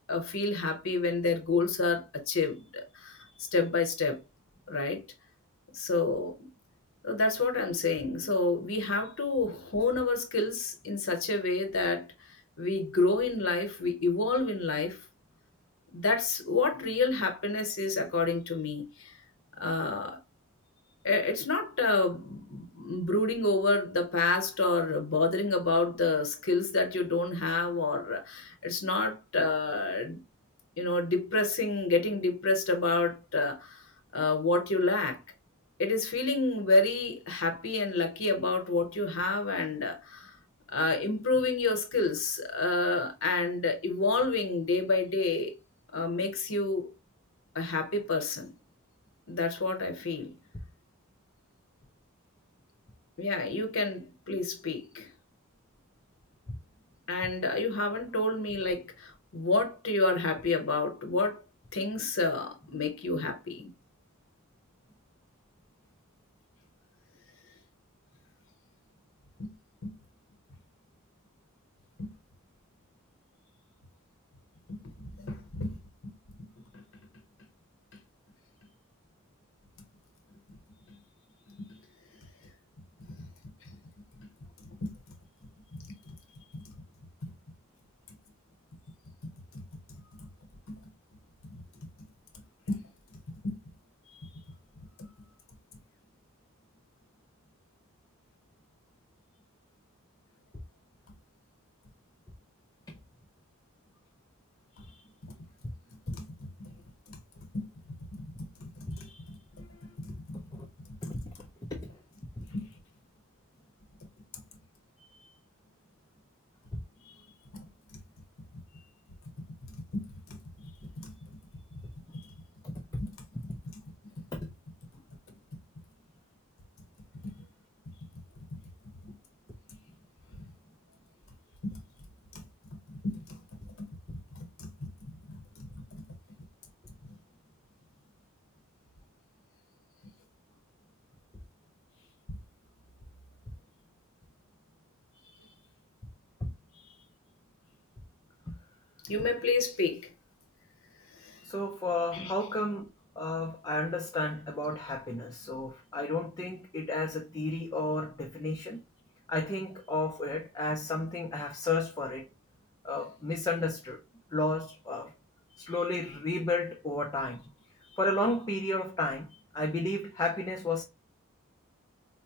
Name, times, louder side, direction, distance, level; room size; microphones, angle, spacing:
voice 1, 0.1-3.2 3.5-4.2 4.7-5.0 5.7-6.5 7.0-12.1 12.6-15.0 15.9-19.1 19.6-20.2 21.0-30.2 30.8-33.8 34.1-35.2 35.8-40.3 40.7-45.6 45.9-46.9 47.5-48.5 49.3-50.4 53.2-55.1 57.1-61.4 61.7-63.7 69.4-69.5 69.8-70.0 72.0-72.1 74.7-75.8 76.0-76.1 76.4-76.8 80.5-80.6 80.9-81.0 81.6-81.8 83.2-83.3 84.2-84.3 84.6-84.9 85.7-86.2 86.5-86.7 87.2-87.3 89.2-89.6 90.1-90.3 90.7-90.8 91.5-91.6 92.7-92.8 93.1-93.2 93.4-93.5 94.1-94.3 95.0-95.1 105.3-105.4 106.1-106.7 107.1-107.2 107.5-107.7 108.1-111.3 112.5-112.7 114.3-114.4 117.5-118.0 118.5-118.6 119.7-120.7 121.0-121.4 122.1-122.2 123.0-123.1 123.6-123.8 127.2-127.3 128.5-128.6 129.0-129.1 131.6-131.8 132.3-132.4 132.7-133.4 133.8-133.9 134.3-134.9 135.3-136.0 137.0-137.2 140.0-140.1 149.0-150.1 151.2-151.4 152.1-152.3, left 3 dB, 60° left, 0.8 m, -29 dB
voice 2, 110.3-110.7 111.1-111.3 111.6-111.8 112.4-112.5 122.6-123.0 124.3-124.5 151.4-152.9 153.2-158.8 159.3-162.3 162.8-164.0 164.3-165.1 165.6-167.4 168.0-170.8, left 2 dB, 15° left, 0.3 m, -32 dB
4.4 x 2.1 x 2.8 m
head